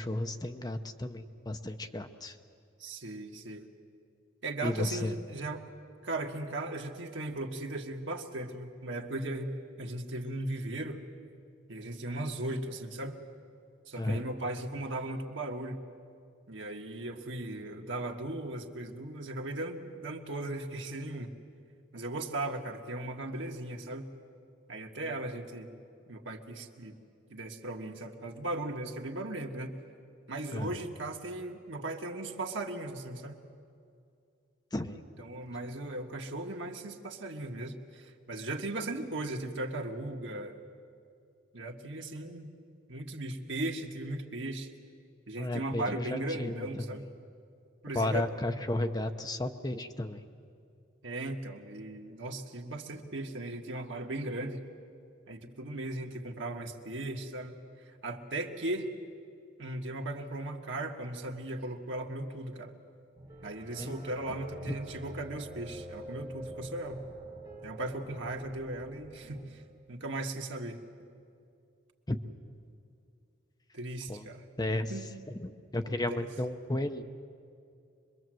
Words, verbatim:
cachorros têm gato também, bastante gato. Sei, sei. É E gato você? assim, já. Cara, aqui em casa, eu já tive também calopsita, tive bastante, viu? Uma época que a gente teve um viveiro e a gente tinha umas oito, assim, sabe? Só que aí meu Aham. pai se incomodava muito com o barulho. E aí eu fui, eu dava duas, depois duas, e acabei dando, dando todas, e fiquei sem nenhuma. Mas eu gostava, cara, que é uma belezinha, sabe? Aí até ela, a gente, meu pai quis que, que desse pra alguém, sabe? Por causa do barulho mesmo, que é bem barulhento, né? Mas hoje em Aham. casa tem, meu pai tem alguns passarinhos, assim, sabe? Sei. Então, mais o, é o cachorro e mais esses passarinhos mesmo. Mas eu já tive bastante coisa, já tive tartaruga, já tive, assim, muitos bichos. Peixe, tive muito peixe. A gente É, tem um peixe aquário eu bem já tive grandão, sabe? também. Por isso que Fora eu, cachorro e gato, só peixe também. é, então, e, nossa, tive bastante peixe também. A gente tinha um aquário bem grande. Aí, tipo, todo mês a gente comprava mais peixe, sabe? Até que um dia meu pai comprou uma carpa, não sabia, colocou ela, comeu tudo, cara. Aí ele soltou ela lá, no outro dia a gente chegou, cadê os peixes? Ela comeu tudo, ficou só ela. Aí meu pai ficou com raiva, deu ela e nunca mais quis saber. Triste, cara. Acontece. Eu queria muito ter um coelhinho.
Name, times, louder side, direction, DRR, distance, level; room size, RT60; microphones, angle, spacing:
voice 1, 0.0-2.4 4.6-5.1 14.0-14.3 30.5-30.8 34.7-35.0 45.4-46.9 47.9-50.2 63.7-64.0 64.7-64.8 72.1-72.2 74.1-74.3 74.6-74.9 75.3-77.0, left 1 dB, 20° left, 7 dB, 0.8 m, -33 dB
voice 2, 2.8-3.7 4.4-5.6 6.0-9.5 9.8-11.0 11.7-13.2 13.9-15.8 16.5-21.3 21.9-24.1 24.7-25.7 26.1-27.0 27.3-29.7 30.3-33.4 35.2-40.6 41.5-42.5 42.9-44.7 45.3-47.0 47.8-48.3 51.0-54.6 55.3-57.5 58.0-58.9 59.6-62.8 63.4-67.0 67.6-69.6 69.9-70.8 73.7-74.4 74.9-75.1 75.8-76.3, right 2 dB, 70° right, 2 dB, 1.8 m, -37 dB
sound 1, 63.1-69.5, right 2 dB, 25° right, 3.6 m, -46 dB
25.5 x 21.5 x 7.8 m, 2.4 s
head